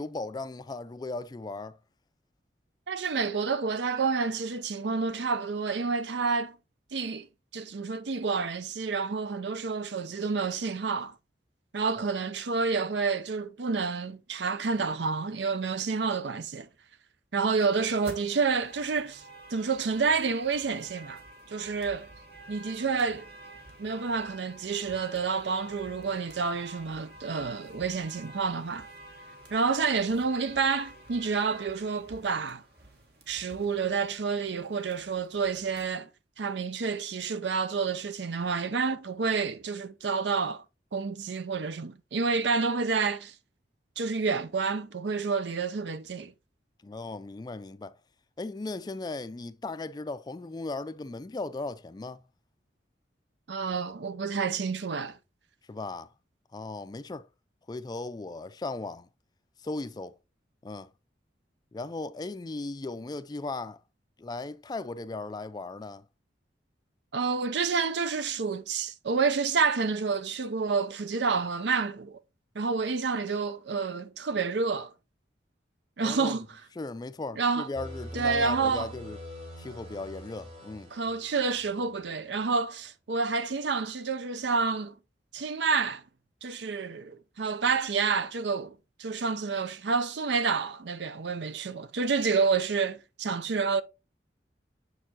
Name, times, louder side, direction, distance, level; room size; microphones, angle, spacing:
voice 1, 0.0-1.8 46.8-47.9 48.4-52.2 55.7-56.1 56.5-57.3 57.7-59.1 59.6-60.1 60.6-60.9 61.7-63.8 64.2-66.0 76.0-76.4 76.8-79.2 79.6-80.9, left 3 dB, 20° left, 0.3 m, -37 dB
voice 2, 2.9-6.6 6.9-7.3 7.5-11.1 11.7-16.7 17.3-19.2 19.5-21.2 21.5-22.1 22.5-23.2 23.8-28.9 29.5-32.6 33.3-36.1 36.4-40.6 40.9-43.3 44.0-46.3 53.5-55.2 67.1-72.2 72.5-74.9 76.0-76.5 77.4-77.7 78.1-78.9 80.9-84.9 85.3-86.0 86.4-93.8, right 5 dB, 75° right, 0.6 m, -29 dB
sound 1, 17.5-35.9, right 1 dB, 60° right, 1.6 m, -50 dB
sound 2, 77.7-82.2, equal, 40° right, 4.3 m, -44 dB
6.7 x 6.5 x 2.8 m
head